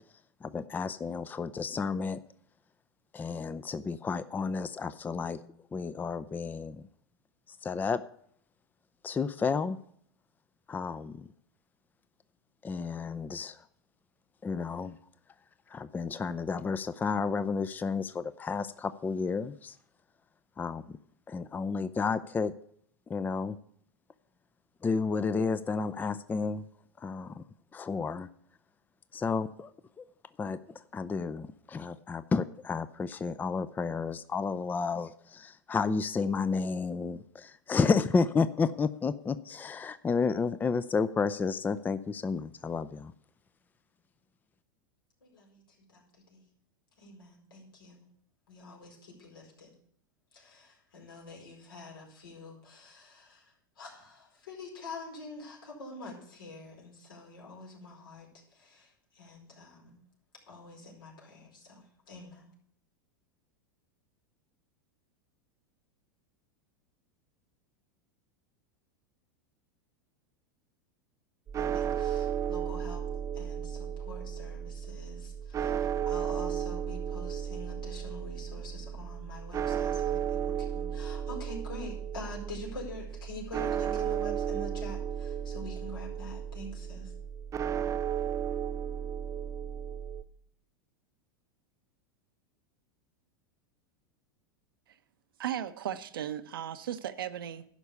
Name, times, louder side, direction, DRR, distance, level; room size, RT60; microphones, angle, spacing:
voice 1, 0.4-2.2 3.1-5.4 5.7-6.8 7.6-8.0 9.0-9.8 10.7-11.3 12.6-13.6 14.4-14.9 15.7-19.8 20.6-21.0 21.3-22.5 23.1-23.6 24.8-26.6 27.0-27.4 27.7-28.3 29.1-29.7 30.0-30.1 30.4-30.6 30.9-43.1, left 5 dB, 15° left, 14 dB, 0.5 m, -31 dB
voice 2, 45.2-46.0 46.3-46.4 47.0-48.1 48.5-49.7 50.3-60.0 60.5-62.5 71.6-73.1 73.3-87.1, left 2 dB, 85° left, -1 dB, 4.6 m, -46 dB
sound 1, 71.5-90.2, right 9 dB, 25° right, 0.6 m, -34 dB
voice 3, 95.4-97.6, right 10 dB, 80° right, 10 dB, 0.9 m, -36 dB
11.5 x 5.5 x 8.2 m, 0.65 s
hypercardioid pair, 105°, 11 cm